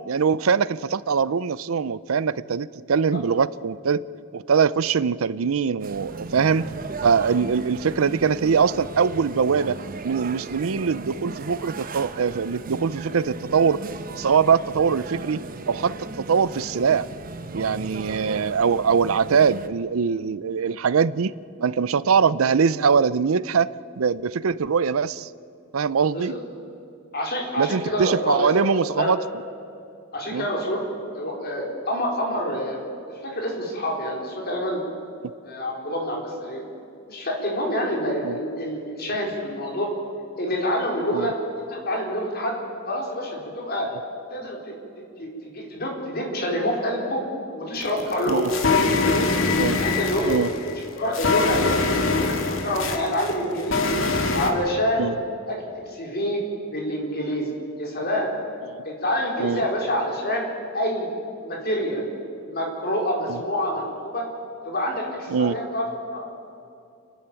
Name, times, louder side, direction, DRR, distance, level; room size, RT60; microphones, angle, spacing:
voice 1, 0.0-4.0 4.3-6.7 7.0-9.8 10.0-13.9 14.2-17.1 17.5-21.3 21.6-23.7 24.0-25.3 25.7-26.3 27.6-29.2 30.3-30.5 38.2-38.4 41.1-41.3 48.3-48.5 49.6-49.8 50.2-50.5 55.0-55.2 59.4-59.6 63.3-63.4 65.3-65.6, right 6 dB, 85° right, 18 dB, 0.5 m, -22 dB
sound 1, 5.8-19.7, right 3 dB, 45° right, 1.0 m, -36 dB
voice 2, 27.1-28.5 28.9-29.1 30.1-30.8 31.1-32.8 33.2-34.8 35.4-36.7 37.1-39.9 40.4-41.3 41.7-42.6 42.9-43.9 44.3-44.7 45.2-47.2 47.5-49.3 49.8-52.4 52.6-53.9 54.3-55.1 55.5-58.3 58.8-60.4 60.7-61.1 61.4-62.1 62.4-64.2 64.6-66.3, equal, 50° left, 0 dB, 4.5 m, -27 dB
sound 2, 47.8-54.5, left 3 dB, 70° left, 2.0 m, -23 dB
29.0 x 11.5 x 8.9 m, 2.5 s
head